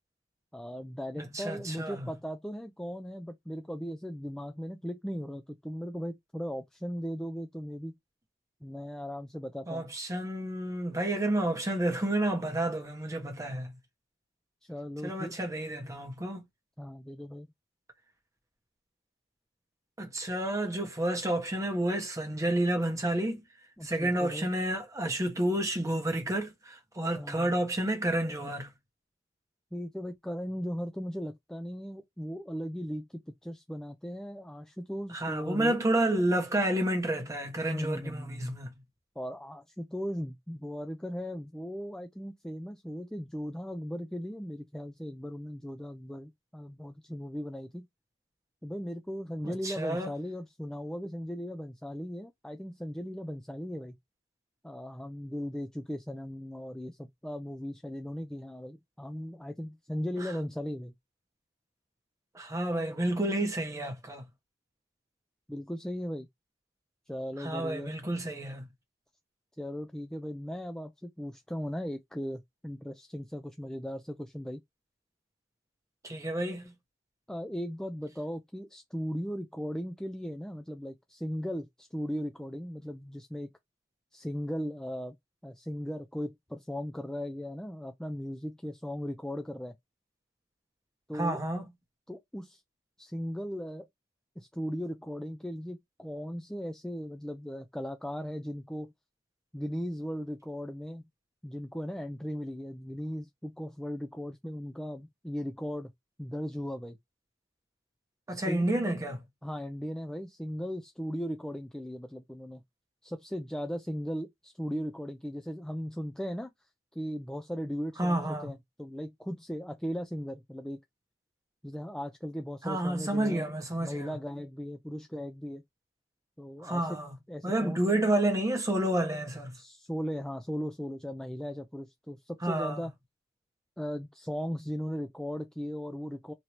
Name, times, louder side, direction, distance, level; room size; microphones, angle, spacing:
voice 1, 0.5-7.9 8.6-9.9 14.6-15.4 16.8-17.5 23.8-24.5 27.2-27.6 29.7-35.7 37.7-38.6 39.2-47.9 48.6-54.0 54.6-60.9 65.5-66.3 67.1-68.0 69.6-74.6 77.3-83.5 84.1-85.2 85.4-89.7 91.1-91.4 92.1-92.6 93.0-93.9 94.4-98.9 99.5-101.1 101.4-105.9 106.2-107.0 108.3-108.7 109.4-112.6 113.0-116.5 116.9-120.8 121.6-123.5 123.8-125.6 126.4-127.0 127.3-127.8 129.5-132.9 133.8-136.3, equal, 5° left, 0.3 m, -37 dB
voice 2, 1.2-2.1 9.7-13.7 15.0-16.4 20.0-23.4 23.8-28.7 35.1-38.7 49.4-50.1 60.2-60.3 62.3-64.3 67.4-68.7 76.0-76.7 91.1-91.6 108.3-109.2 118.0-118.5 122.6-124.2 126.6-127.1 127.4-129.5 132.4-132.9, right 1 dB, 15° right, 0.9 m, -30 dB
3.0 x 2.6 x 2.9 m
head